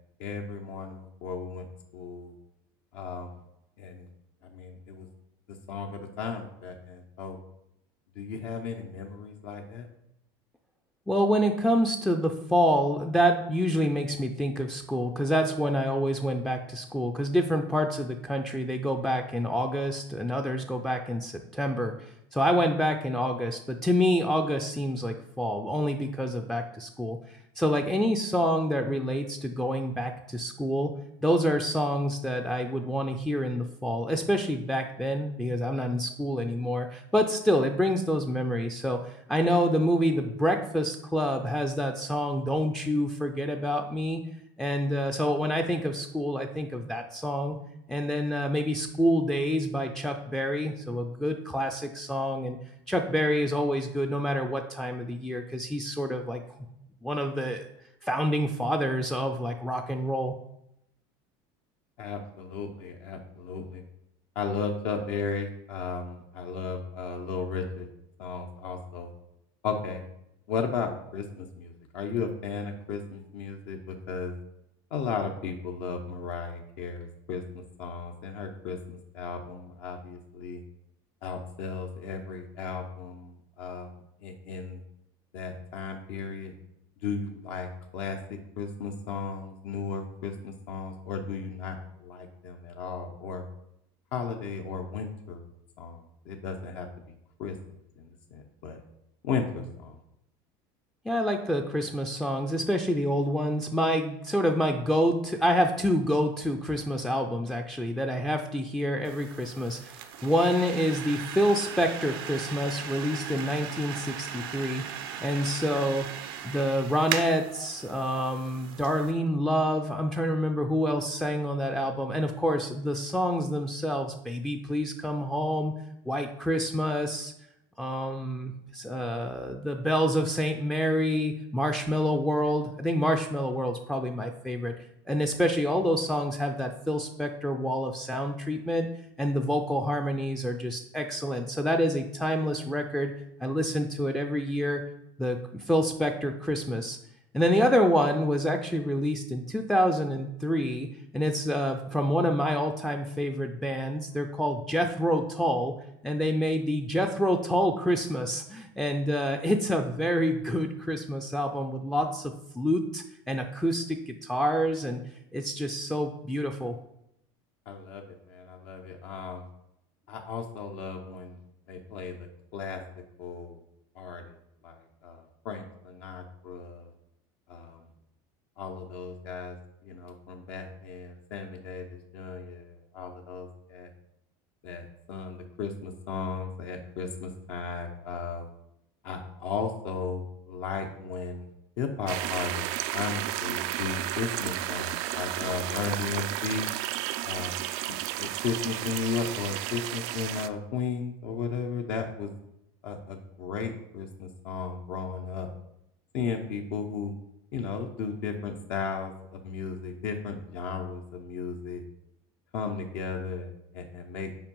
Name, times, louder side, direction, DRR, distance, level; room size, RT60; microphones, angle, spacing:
voice 1, 0.2-1.7 1.9-2.3 2.9-3.4 3.8-4.1 4.4-5.1 5.7-7.4 8.2-9.9 62.0-63.8 64.3-67.9 68.2-69.1 69.6-70.0 70.5-74.3 74.9-80.6 81.2-84.8 85.3-86.5 87.0-88.2 88.6-93.4 94.1-95.4 95.8-98.8 99.2-100.0 167.7-169.5 170.1-171.4 171.7-172.8 173.2-173.6 173.9-174.4 174.6-176.9 177.5-177.8 178.6-179.6 179.8-183.9 184.6-188.5 189.0-191.5 191.8-192.7 192.9-196.7 197.2-197.6 197.9-202.3 202.8-205.5 206.1-207.1 207.5-211.8 212.5-214.4, left 5 dB, 65° left, 3 dB, 0.8 m, -35 dB
voice 2, 11.1-27.2 27.6-30.9 31.2-44.2 44.6-47.6 47.9-52.6 52.9-56.4 57.0-57.6 58.0-60.3 101.1-114.8 115.2-116.1 116.4-125.7 126.1-127.3 127.8-134.7 135.1-138.9 139.2-143.1 143.4-144.8 145.2-145.4 145.7-147.0 147.3-150.9 151.1-155.7 156.0-165.0 165.3-166.8, equal, 5° left, 3 dB, 0.4 m, -27 dB
sound 1, 109.0-119.1, right 9 dB, 90° right, 0.8 m, -38 dB
sound 2, 192.1-200.5, right 15 dB, 60° right, 0.4 m, -32 dB
5.7 x 4.7 x 5.3 m, 0.81 s
supercardioid pair, 140°, 12 cm